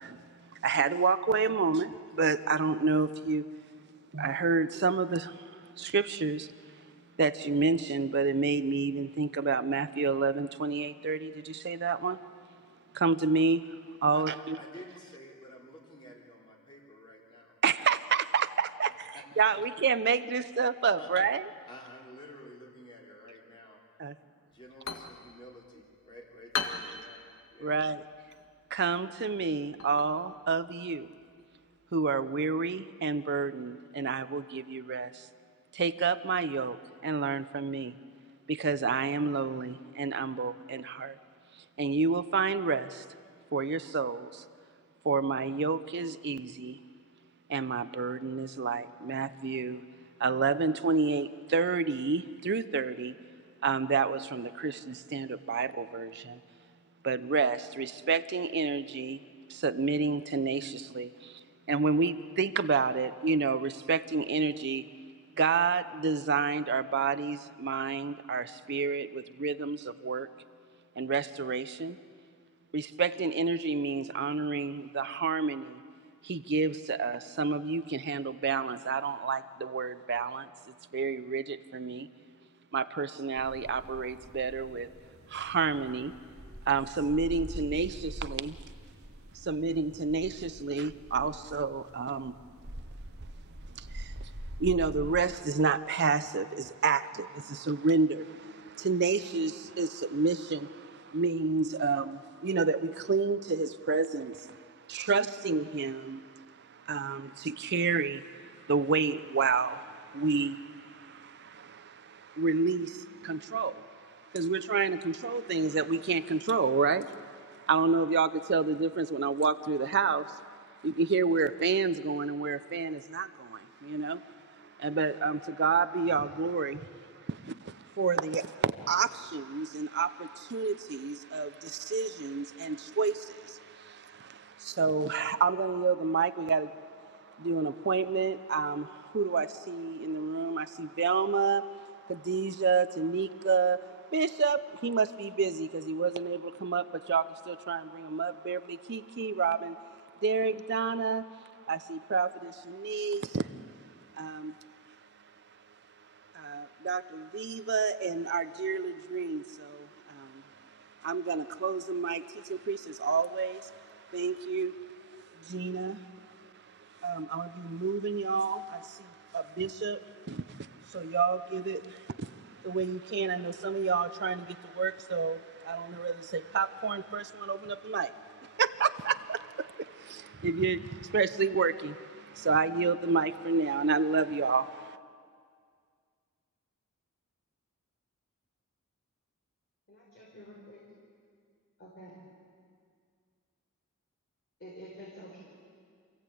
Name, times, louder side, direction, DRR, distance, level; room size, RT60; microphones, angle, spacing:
voice 1, 0.0-3.5 4.1-6.5 7.2-12.2 12.9-13.7 14.0-14.6 17.6-21.5 24.0-24.2 27.6-28.0 28.7-31.1 31.9-35.3 35.7-36.8 37.0-37.9 38.5-41.2 41.8-43.0 43.5-44.4 45.0-46.8 47.5-49.8 50.2-53.1 53.6-56.4 57.0-59.2 59.5-61.4 61.7-64.8 65.4-70.3 71.0-72.0 72.7-75.8 76.2-80.5 80.9-82.1 82.7-84.9 85.3-86.1 86.7-88.6 89.4-92.3 93.8-94.3 94.6-104.6 104.9-106.3 106.7-113.9 114.3-120.4 120.8-124.2 124.8-126.9 127.3-136.8 137.4-149.8 150.2-153.5 154.2-154.5 156.3-160.7 161.0-164.8 165.3-166.0 166.9-185.0, right 5 dB, 55° right, 14 dB, 0.7 m, -30 dB
voice 2, 14.6-17.6 18.8-19.4 21.0-21.1 21.7-23.8 24.5-27.2 27.5-27.8, left 1 dB, 25° left, -1 dB, 3.9 m, -50 dB
sound 1, 24.5-32.0, left 5 dB, 70° left, 1.8 m, -42 dB
sound 2, 83.4-95.2, equal, 75° right, 2.0 m, -44 dB
voice 3, 190.2-190.8 191.8-192.2 194.6-195.4, equal, 50° left, -4 dB, 4.8 m, -48 dB
27.0 x 16.5 x 8.5 m, 2.1 s
head